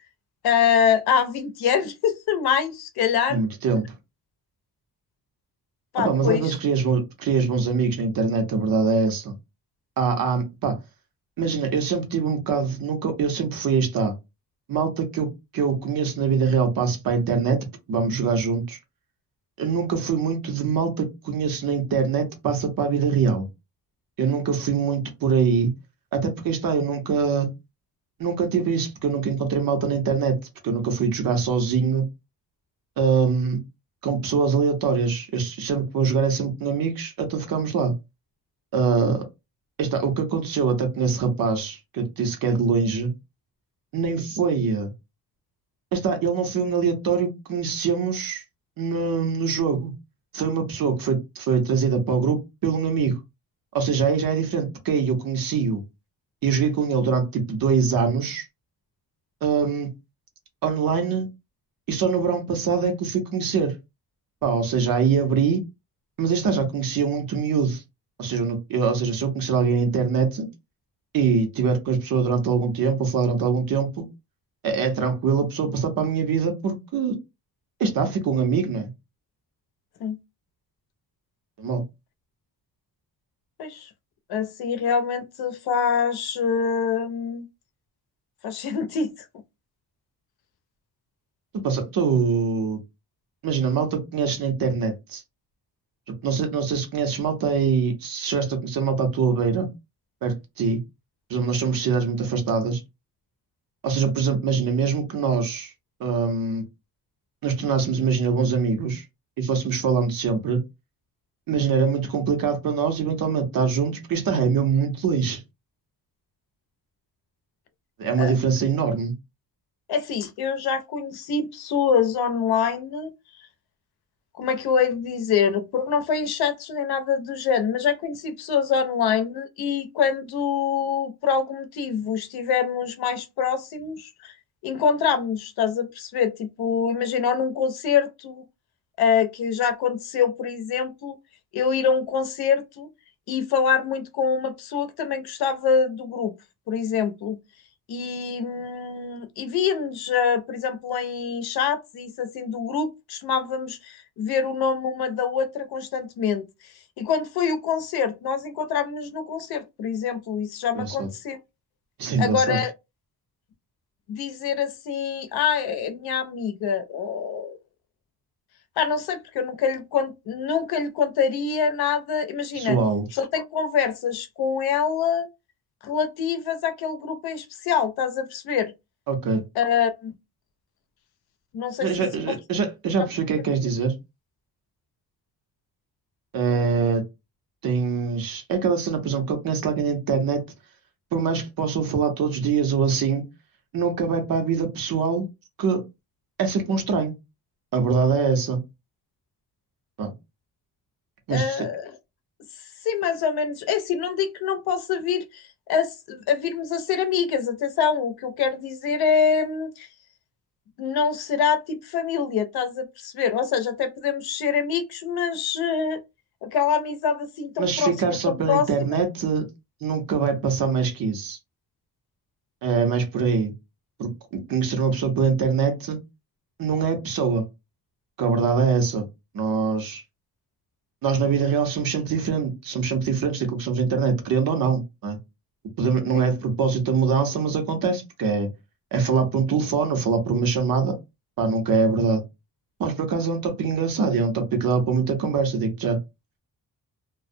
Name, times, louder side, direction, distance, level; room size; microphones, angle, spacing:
voice 1, 0.4-3.4 5.9-6.5 80.0-80.2 83.6-83.9 84.3-87.4 88.4-89.1 118.2-118.3 119.9-123.1 124.4-134.3 134.6-138.4 139.0-141.2 141.5-142.9 143.3-146.3 146.7-147.4 147.9-156.4 157.0-161.4 162.2-162.7 164.1-167.6 168.8-172.8 173.1-175.3 175.8-178.7 179.6-180.1 181.5-182.4 183.0-183.1 201.3-202.0 202.8-209.9 210.8-216.0 216.4-219.0 236.1-236.3, left 6 dB, 80° left, 0.6 m, -25 dB
voice 2, 3.3-3.8 6.0-9.3 10.0-10.8 11.4-14.1 14.7-15.3 15.5-17.6 17.9-18.8 19.6-23.5 24.2-25.7 26.1-27.5 28.2-30.4 30.6-32.1 33.0-33.6 34.0-37.9 38.7-39.2 39.8-43.1 43.9-44.9 45.9-48.4 48.8-49.9 50.3-53.2 53.7-55.8 56.4-58.4 59.4-59.9 60.6-61.3 61.9-63.7 64.4-65.6 66.2-67.8 68.2-70.5 71.1-74.1 74.6-77.2 77.8-78.9 81.6-81.8 91.6-92.8 93.4-95.2 96.2-99.7 100.2-100.8 101.3-102.8 103.8-105.7 106.0-106.6 107.4-109.0 109.4-110.6 111.5-115.4 118.0-119.1 160.8-161.1 162.0-162.6 172.6-173.1 179.1-179.4 181.8-183.9 186.3-187.0 187.6-190.4 191.1-193.2 193.7-195.3 195.6-195.8 196.4-197.1 197.7-198.6 200.0-200.1 201.3-201.7 217.6-219.4 219.8-221.4 222.6-223.5 224.0-226.0 226.6-227.5 228.2-229.0 229.3-230.0 231.0-235.2 235.8-238.5 238.9-241.0 241.4-242.2 242.8-246.0, right 5 dB, 65° right, 0.9 m, -23 dB
2.3 x 2.0 x 2.6 m
cardioid pair, 120°, 37 cm